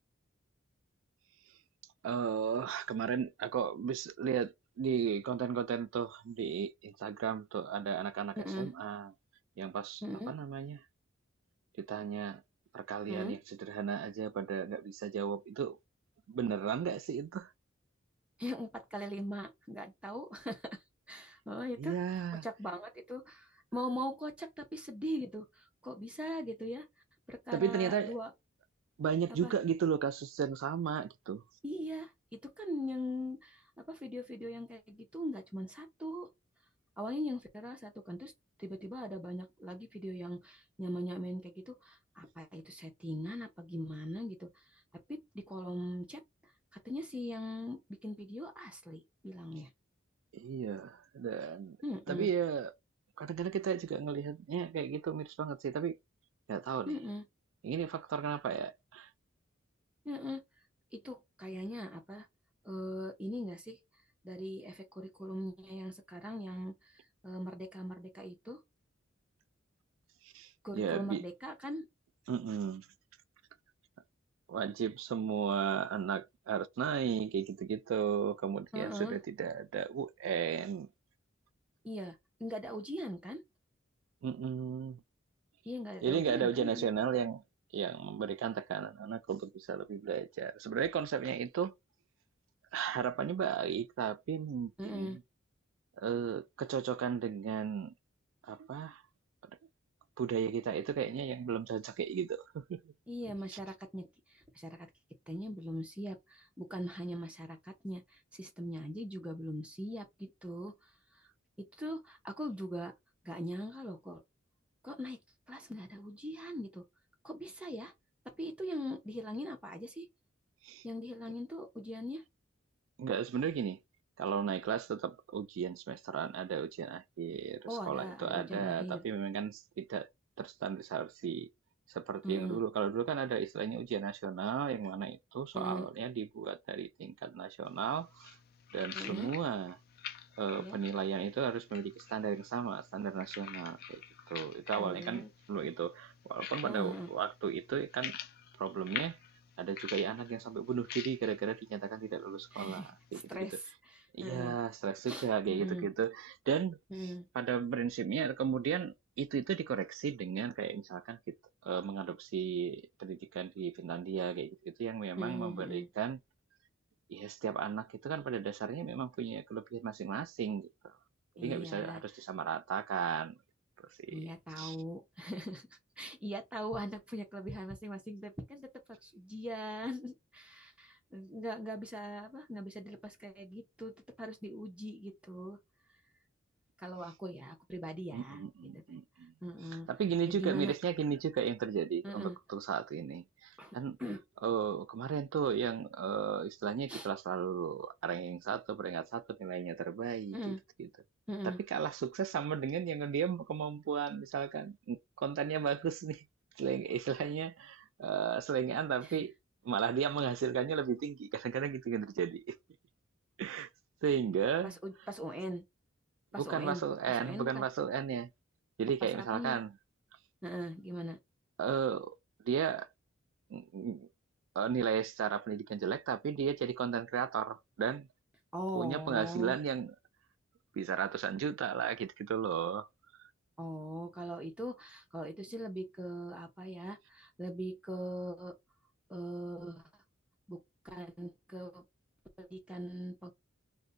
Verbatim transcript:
Eee, kemarin aku habis lihat di konten-konten tuh di Instagram tuh ada anak-anak Mhm. S M A yang pas apa Mhm. namanya, ditanya perkalian Mhm. yang sederhana aja pada nggak bisa jawab, itu beneran nggak sih itu? Yang empat kali lima nggak tahu. Oh itu Iya. kocak banget itu. Mau-mau kocak tapi sedih gitu. Kok bisa gitu ya? Perkara Tapi ternyata dua banyak apa? juga gitu loh kasus yang sama gitu. Iya, itu kan yang apa video-video yang kayak gitu nggak cuma satu. Awalnya yang viral satu kan, terus tiba-tiba ada banyak lagi video yang nyama-nyamain kayak gitu. Apa itu settingan apa gimana gitu. Tapi di kolom chat katanya sih yang bikin video asli bilangnya. Iya, dan tapi Mm-mm. ya kadang-kadang kita juga ngelihatnya kayak gitu miris banget sih, tapi nggak tahu deh. Mm-mm. Ini faktor kenapa ya? Mm-mm. Itu kayaknya apa? eh, ini enggak sih dari efek kurikulumnya yang sekarang yang eh, merdeka-merdeka itu, Ya kurikulum bi merdeka kan? mm-mm. Wajib semua anak harus naik kayak gitu-gitu. Kemudian sudah Heeh. tidak ada U N. Iya, nggak ada ujian kan? Mm-mm. Iya, nggak ada Jadi nggak ada ujian kan? ujian Jadi, nasional yang yang memberikan tekanan anak untuk bisa lebih belajar. Sebenarnya konsepnya itu harapannya baik, tapi mungkin mm-mm. eh, kecocokan dengan apa budaya kita itu kayaknya yang belum cocok kayak gitu. Iya, masyarakatnya, masyarakat kitanya belum siap. Bukan hanya masyarakatnya, sistemnya aja juga belum siap gitu. Itu aku juga gak nyangka loh kok. Kok naik kelas nggak ada ujian gitu? Kok bisa ya? Tapi itu yang dihilangin apa aja sih? Yang dihilangin tuh ujiannya? Enggak, sebenarnya gini, kalau naik kelas tetap ujian semesteran, ada ujian akhir, Oh ada, sekolah itu ada ujian ada, akhir. tapi memang kan tidak terstandarisasi seperti yang Mm-mm. dulu. Kalau dulu kan ada istilahnya ujian nasional, yang mana itu Mm-mm. soalnya dibuat dari tingkat nasional, dan Mm-mm. semua eh, Ya. penilaian itu harus memiliki standar yang sama, standar nasional kayak gitu. Itu awalnya kan Mm. dulu itu, walaupun pada Mm-mm. waktu itu kan problemnya ada juga ya anak yang sampai bunuh diri gara-gara dinyatakan tidak lulus sekolah kayak gitu-gitu. Stres. Mm. Iya, stres juga kayak Mm. gitu-gitu. Dan Mm. pada prinsipnya kemudian itu itu dikoreksi dengan kayak misalkan kita uh, mengadopsi pendidikan di Finlandia kayak gitu-gitu yang memang Mm. memberikan ya setiap anak itu kan pada dasarnya memang punya kelebihan masing-masing gitu. Jadi nggak bisa Iya. harus disamaratakan gitu sih. Iya tahu. Iya tahu anak punya kelebihan masing-masing, tapi kan tetap harus ujian. Nggak nggak bisa apa? Nggak bisa dilepas kayak gitu. Tetap harus diuji gitu. Kalau aku ya, aku pribadi ya, gitu kan. Mm-mm. Tapi gini ya, juga, gimana? Mirisnya gini juga yang terjadi Mm-mm. untuk untuk saat ini. Kan uh, kemarin tuh yang uh, istilahnya di kelas lalu ranking satu, peringkat satu, nilainya terbaik Mm-mm. gitu-gitu. Mm-mm. Tapi kalah sukses sama dengan yang dia kemampuan misalkan kontennya bagus nih, istilahnya uh, selingan tapi malah dia menghasilkannya lebih tinggi. Kadang-kadang gitu yang terjadi. Sehingga pas, U, pas U N. Pas bukan U N. masuk N, bukan, bukan masuk N ya. Jadi kayak misalkan, nah, gimana? Uh, dia uh, nilai secara pendidikan jelek, tapi dia jadi konten kreator dan oh. punya penghasilan yang bisa ratusan juta lah, gitu-gitu loh. Oh, kalau itu, kalau itu sih lebih ke apa ya? Lebih ke uh, bukan ke pendidikan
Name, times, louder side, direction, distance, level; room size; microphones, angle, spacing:
voice 1, 2.0-9.1 9.6-10.8 11.8-12.4 12.7-13.4 13.7-15.8 16.3-17.5 21.8-22.5 27.5-28.1 29.0-31.4 50.3-51.8 52.1-52.7 53.2-55.9 56.5-56.9 57.6-59.1 70.2-71.2 72.3-72.9 74.5-80.9 84.2-85.0 86.0-87.4 87.7-91.7 92.7-95.1 96.0-97.9 98.4-99.0 100.2-102.9 120.6-120.8 123.0-123.8 124.2-130.1 130.4-131.5 131.9-138.3 138.7-139.8 140.4-144.0 144.3-148.2 148.6-149.2 149.6-153.2 154.1-161.2 161.6-166.2 167.1-170.7 171.4-173.4 174.1-174.2 174.6-174.8 188.1-189.3 189.9-194.0 194.4-200.5 200.8-200.9 201.4-206.2 206.6-209.3 209.6-212.6 213.4-213.7 214.0-214.8 216.4-218.3 218.8-219.7 221.6-222.1 222.4-222.9 223.5-224.1 224.6-228.1 228.7-229.9 230.8-232.9, right 7 dB, 75° right, 0.3 m, -35 dB
voice 2, 8.4-8.7 10.0-10.3 13.1-13.4 18.4-20.8 21.1-26.9 27.3-28.3 29.4-29.5 31.6-36.3 37.0-38.3 38.6-44.6 45.1-46.2 46.7-49.7 51.8-52.3 56.9-57.2 60.0-60.4 60.9-62.3 62.6-63.8 64.2-66.9 67.2-68.6 70.6-71.9 78.7-79.2 81.8-83.4 85.7-86.9 94.8-95.2 103.1-104.1 104.3-104.9 105.3-110.7 111.8-112.9 113.2-114.2 114.8-115.2 115.5-116.8 117.2-117.9 118.4-120.1 120.8-122.2 127.7-129.0 132.2-132.6 135.5-135.9 138.9-139.3 140.6-140.8 144.8-145.3 146.6-147.1 152.5-154.6 155.1-155.9 156.9-157.3 165.2-165.9 171.4-172.0 174.1-175.7 176.0-178.7 179.0-185.6 186.8-188.4 188.7-189.0 189.4-189.9 190.3-190.8 192.0-192.4 193.6-194.2 196.9-197.1 200.3-200.6 201.3-201.6 209.1-209.3 214.6-215.6 216.3-216.8 217.2-217.6 219.1-219.6 220.4-221.2 228.5-229.6 233.6-238.5 239.1-239.8 240.5-240.6 240.8-241.8 242.4-243.3, equal, 5° right, 0.7 m, -41 dB
sound 1, 137.7-153.4, left 9 dB, 50° left, 0.4 m, -48 dB
2.5 x 2.1 x 3.7 m
head